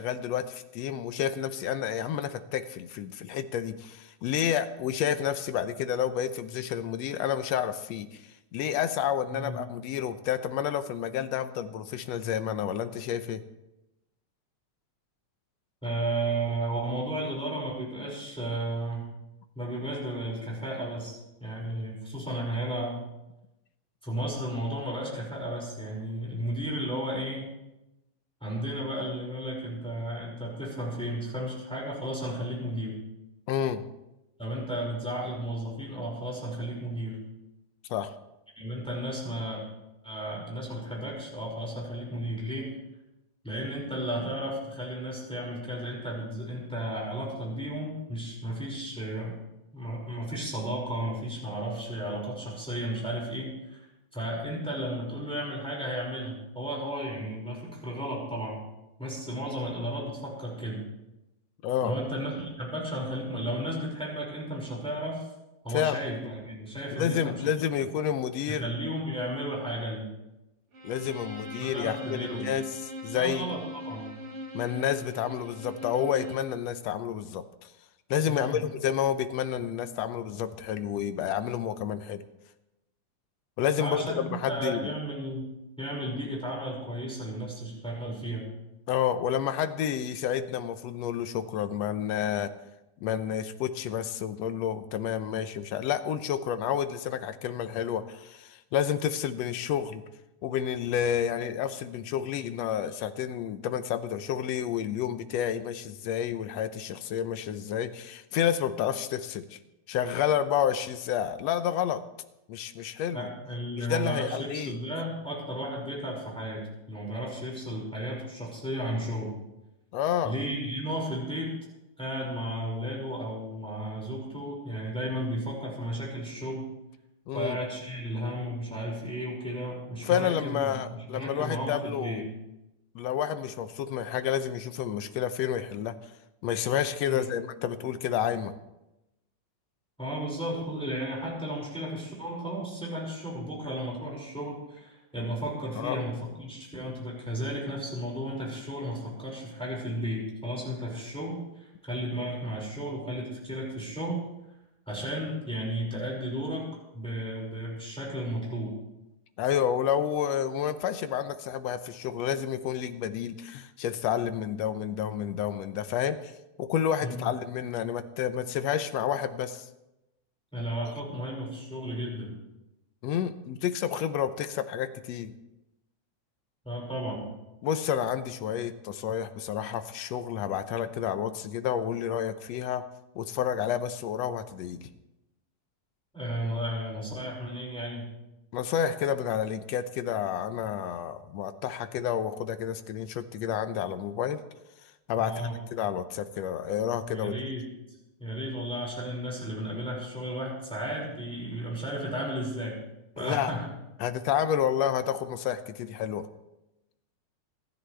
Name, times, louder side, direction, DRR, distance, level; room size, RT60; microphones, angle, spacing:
voice 1, 0.0-8.2 8.5-13.4 33.5-33.8 37.9-38.1 61.6-61.9 65.7-66.0 66.9-68.7 70.8-72.7 73.0-73.6 74.5-77.4 78.1-82.2 83.6-84.9 88.9-92.5 93.0-100.0 100.4-109.6 109.9-112.0 112.5-113.3 113.8-114.8 119.9-120.3 127.3-127.6 130.0-132.3 133.0-135.9 136.4-138.5 145.8-146.0 159.4-166.3 166.6-169.7 173.0-175.3 177.6-182.8 183.2-184.8 188.5-194.4 195.1-197.3 203.2-203.5 204.0-206.3, left 9 dB, 75° left, 10 dB, 1.8 m, -30 dB
voice 2, 15.8-19.1 19.5-23.1 24.0-27.5 28.4-32.9 34.4-37.2 38.5-39.6 40.0-42.7 43.4-49.4 49.7-53.9 54.1-58.6 59.0-60.8 61.8-65.3 65.6-67.5 68.5-70.1 71.6-72.5 73.1-74.1 78.3-78.6 83.8-88.5 113.1-119.3 120.2-121.5 122.0-126.7 127.3-132.2 137.0-137.2 140.0-154.2 154.9-156.6 156.9-158.7 167.0-167.3 170.5-172.3 176.6-177.3 186.1-188.1 195.2-195.6 197.1-197.6 198.2-202.8 203.2-203.7, equal, ahead, -4 dB, 5.6 m, -34 dB
Bowed string instrument, 70.7-76.5, left 1 dB, 45° right, 0.9 m, -40 dB
26.5 x 11.0 x 3.4 m, 0.94 s
omnidirectional pair, 3.4 m